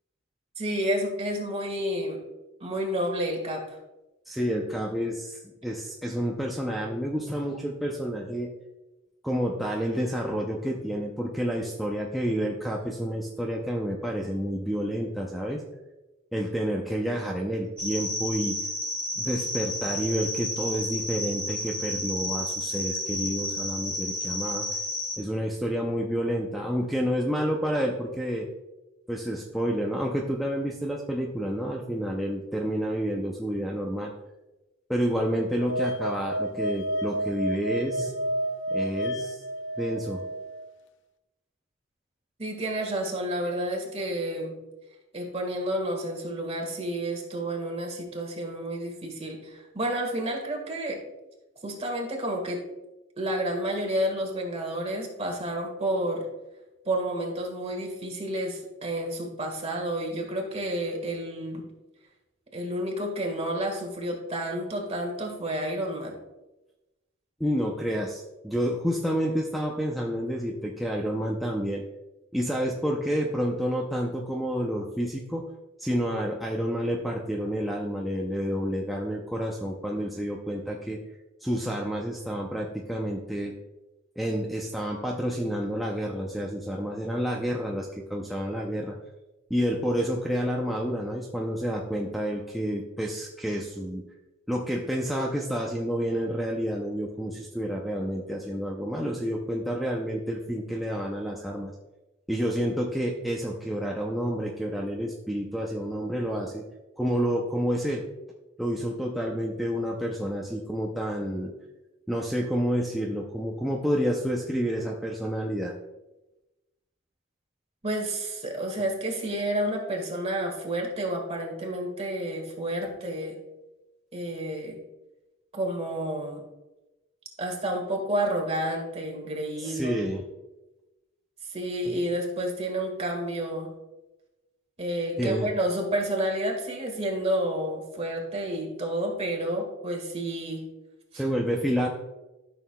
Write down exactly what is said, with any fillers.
Sí, es, es muy, muy noble el Cap. Sí, el Cap es, es, es un personaje, a mí me gusta mucho el personaje como tal, el desarrollo que tiene, porque la historia que vive el Cap es una historia que a mí me parece muy violenta, ¿sabes? El tener que viajar en el tiempo y despertar y ver que todo es diferente, que perdió a sus seres queridos, a la mujer que amaba, es una historia muy violenta, aunque no es malo para él porque, pues, spoiler, ¿no? Aunque tú también viste las películas, ¿no? Al final él termina viviendo su vida normal, pero igualmente lo que acaba, lo que, lo que vive es, es denso. Sí, tienes razón. La verdad es que eh, poniéndonos en su lugar, sí estuvo en una situación muy difícil. Bueno, al final creo que justamente como que la gran mayoría de los Vengadores pasaron por, por momentos muy difíciles en su pasado y yo creo que el, el único que no la sufrió tanto, tanto fue Iron Man. No creas, yo justamente estaba pensando en decirte que Iron Man también. ¿Y sabes por qué? De pronto no tanto como dolor físico, sino a Iron Man le partieron el alma, le, le doblegaron el corazón cuando él se dio cuenta que sus armas estaban prácticamente en, estaban patrocinando la guerra, o sea, sus armas eran la guerra, las que causaban la guerra. Y él por eso crea la armadura, ¿no? Es cuando se da cuenta él que, pues, que su lo que él pensaba que estaba haciendo bien en realidad lo vio como si estuviera realmente haciendo algo malo, se dio cuenta realmente el fin que le daban a las armas. Y yo siento que eso, quebrar a un hombre, quebrar el espíritu hacia un hombre, lo hace como, lo, como es él. Lo hizo totalmente una persona así como tan, no sé cómo decirlo, cómo, cómo podrías tú describir esa personalidad. Pues, o sea, es que sí era una persona fuerte o aparentemente fuerte, eh, como hasta un poco arrogante, engreído. Sí, Sí, y después tiene un cambio, eh, que tiene, bueno, su personalidad sigue siendo fuerte y todo, pero pues sí, se vuelve filar.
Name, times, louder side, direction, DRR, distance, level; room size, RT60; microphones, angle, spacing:
voice 1, 0.6-2.2 2.6-3.6 42.4-44.6 45.1-51.0 51.6-52.6 53.2-56.2 56.8-61.6 62.5-66.1 117.8-123.4 124.1-124.8 125.5-126.4 127.4-130.0 131.5-133.7 134.8-140.7 141.1-141.2, right 1 dB, 30° right, 2 dB, 1.7 m, -30 dB
voice 2, 4.3-8.5 9.2-15.6 16.3-18.6 19.2-24.7 25.2-28.5 29.1-34.1 34.9-38.4 38.7-39.4 39.8-40.3 67.4-71.8 72.3-75.4 75.8-81.0 81.4-83.5 84.2-89.0 89.5-94.0 94.5-101.7 102.3-106.6 107.0-108.0 108.6-111.5 112.1-115.7 129.6-130.2 131.9-132.0 135.2-135.5 141.1-141.9, equal, ahead, -2 dB, 0.6 m, -29 dB
sound 1, 17.8-25.2, left 1 dB, 25° left, 2.0 m, -31 dB
sound 2, 35.6-40.7, right 1 dB, 65° left, 0.5 m, -31 dB
13.0 x 6.4 x 2.3 m, 1.0 s
head